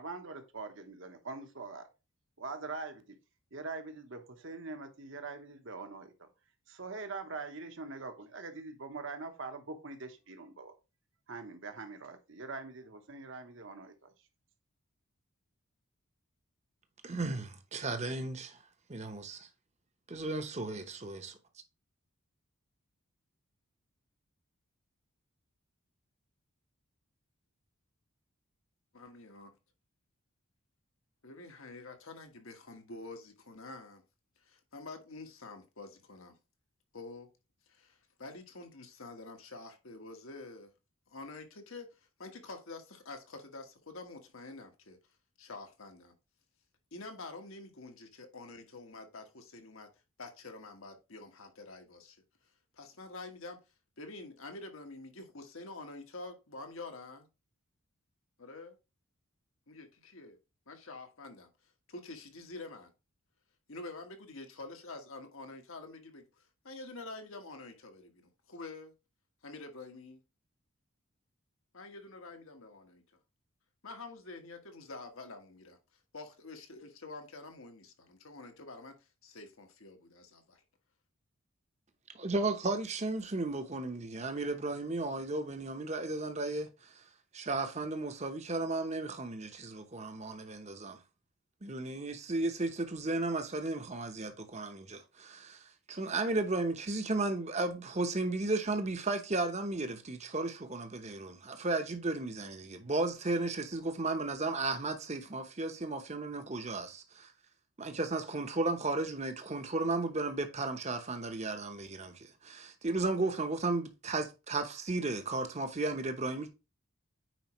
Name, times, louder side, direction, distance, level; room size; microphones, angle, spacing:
voice 1, 0.0-1.9 2.4-3.2 3.5-6.3 6.7-10.7 11.3-14.1, right 3 dB, 60° right, 1.1 m, -43 dB
voice 2, 17.0-18.6 18.9-19.5 20.1-21.3 82.1-87.0 87.3-91.0 91.6-107.3 107.8-116.5, right 2 dB, 30° right, 0.9 m, -34 dB
voice 3, 28.9-29.5 31.2-34.0 34.4-36.4 36.9-37.3 37.7-40.7 41.1-45.0 45.4-46.1 46.9-49.9 50.2-52.2 52.7-53.6 54.0-57.3 58.4-58.8 59.7-60.4 60.7-61.5 61.9-62.9 63.7-68.2 68.5-68.9 69.4-70.2 71.7-73.0 73.8-75.8 76.1-80.6, left 3 dB, 70° left, 1.4 m, -47 dB
9.2 x 4.8 x 3.1 m
head